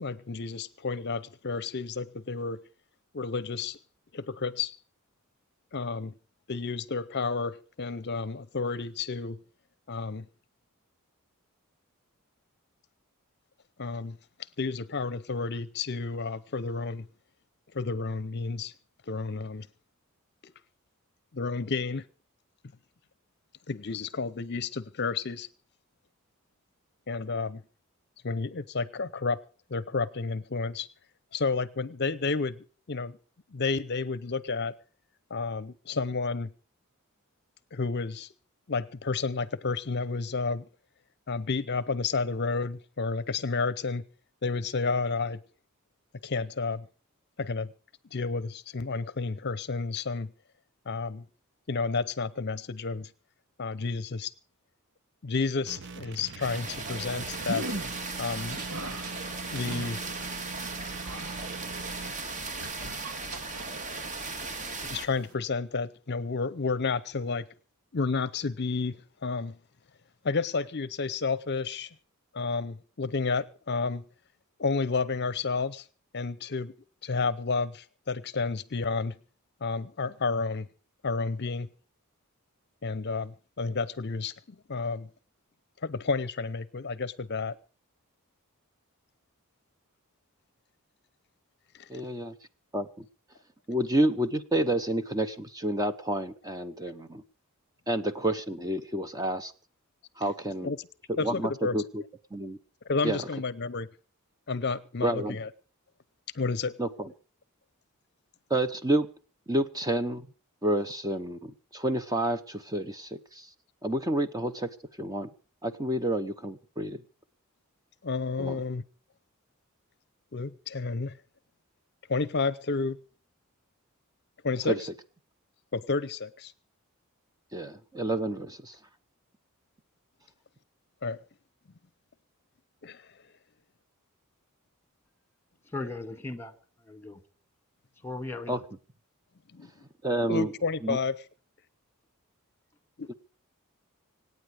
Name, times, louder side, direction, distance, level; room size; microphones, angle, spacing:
voice 1, 0.0-2.6 3.1-3.8 4.1-4.8 5.7-6.1 6.5-9.4 9.9-10.3 13.8-14.2 14.6-17.1 17.7-18.7 19.1-19.7 21.3-22.1 23.7-25.5 27.1-27.6 28.2-29.4 29.7-30.9 31.3-32.6 32.9-33.2 33.5-34.7 35.3-36.5 37.7-38.3 38.7-40.7 41.3-44.0 44.4-45.4 46.2-46.9 47.4-47.7 48.1-50.3 50.9-51.2 51.7-53.1 53.6-54.3 55.2-57.7 58.2-58.6 59.5-60.0 64.8-67.5 67.9-69.6 70.2-71.9 72.3-74.0 74.6-75.9 76.1-76.7 77.0-79.1 79.6-80.7 81.0-81.7 82.8-85.1 85.8-87.6 91.7-92.0 100.2-100.3 100.6-100.9 101.2-101.7 102.9-103.9 104.5-105.5 106.3-106.7 118.0-118.8 120.3-121.2 122.1-123.0 124.4-124.9 125.7-126.5 131.0-131.2 132.8-133.1 139.5-139.7 140.3-141.3 143.0-143.1, left 4 dB, 50° left, 0.7 m, -31 dB
sound 1, 55.7-62.1, right 4 dB, 55° right, 0.9 m, -43 dB
sound 2, 56.4-65.1, right 3 dB, 35° right, 1.9 m, -37 dB
sound 3, 56.6-64.1 64.4-65.3, right 1 dB, 85° right, 2.3 m, -41 dB
voice 2, 91.9-92.3 92.7-93.0 93.7-97.2 97.9-99.5 100.2-100.7 101.2-102.0 102.3-102.6 103.0-103.2 105.0-105.4 106.8-107.1 108.5-109.1 109.5-110.3 110.6-113.5 113.8-114.7 115.0-115.3 115.6-117.0 118.4-118.6 124.7-124.8 127.5-128.8 138.5-138.6 140.0-140.5 140.8-141.0 143.1-143.2, right 1 dB, 15° right, 0.9 m, -29 dB
voice 3, 135.7-136.5 136.8-137.2 138.0-138.6, left 2 dB, 10° left, 1.9 m, -37 dB
26.0 x 9.5 x 4.9 m
head